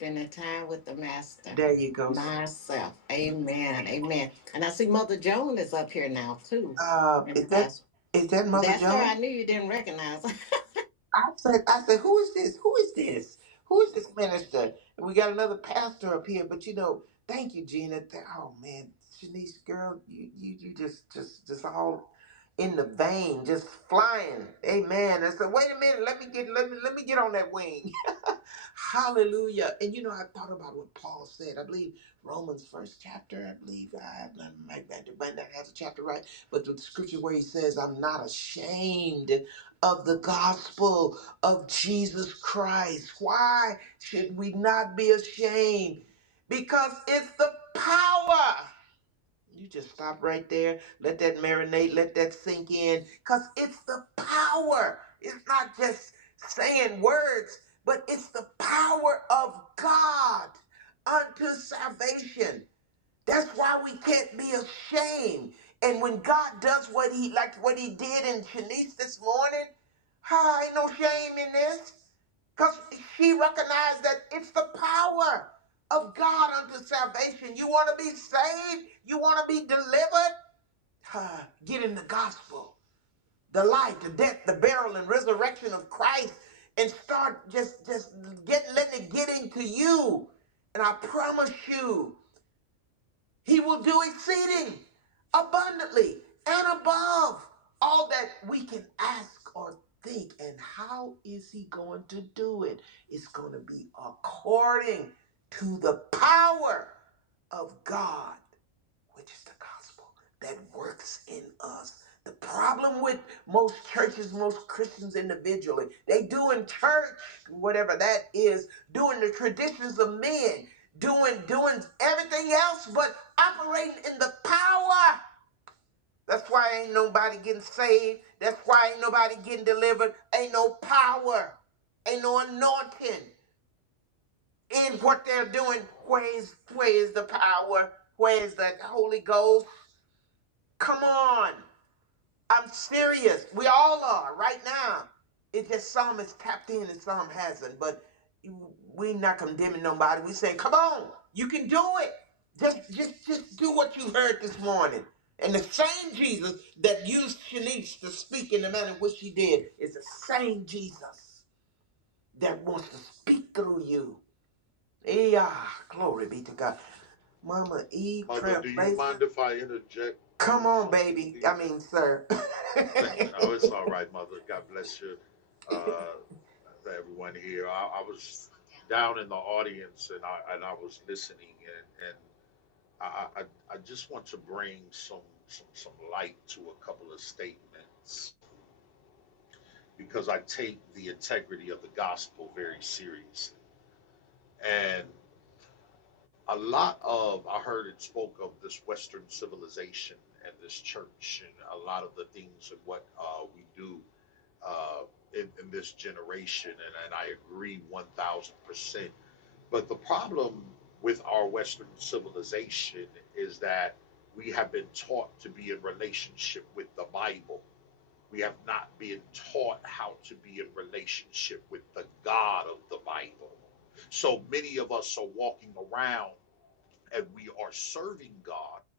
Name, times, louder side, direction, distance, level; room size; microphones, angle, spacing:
voice 1, 0.0-1.6 2.1-6.8 7.3-7.7 8.5-10.8, left 5 dB, 85° left, 1.0 m, -30 dB
voice 2, 1.5-2.3 3.2-3.3 3.8-3.9 6.8-7.7 8.1-9.1 11.1-13.3 13.7-17.0 17.3-22.1 22.6-31.9 32.2-46.0 46.5-48.8 49.5-56.1 56.4-57.6 57.9-60.5 61.1-62.6 63.3-65.5 65.8-69.7 70.2-71.9 72.6-75.5 75.9-80.5 81.0-82.7 83.5-86.5 86.8-90.3 90.7-92.1 93.5-94.8 95.3-97.5 97.8-99.8 100.0-105.1 105.5-106.9 107.5-108.4 109.3-109.8 110.4-111.9 112.3-120.7 121.0-125.3 126.3-131.5 132.1-133.3 134.7-139.8 140.8-141.7 142.5-145.1 145.5-148.0 148.4-152.2 152.6-155.1 155.4-161.1 162.3-164.2 165.0-167.0 167.4-169.2 170.4-173.7 175.7-175.9, right 5 dB, 45° right, 0.4 m, -27 dB
voice 3, 168.3-170.1 170.5-170.6 173.0-175.2 175.7-176.2 176.7-178.5 178.7-182.1 183.0-185.2 185.5-188.3 190.0-193.5 194.6-195.2 196.5-200.2 200.4-204.0 204.6-205.1 205.3-209.1 209.7-210.8 211.0-213.9 214.3-217.6 218.3-221.6 222.0-223.5 224.0-226.3 227.1-228.8, left 7 dB, 60° left, 0.7 m, -35 dB
2.4 x 2.1 x 2.7 m
omnidirectional pair, 1.3 m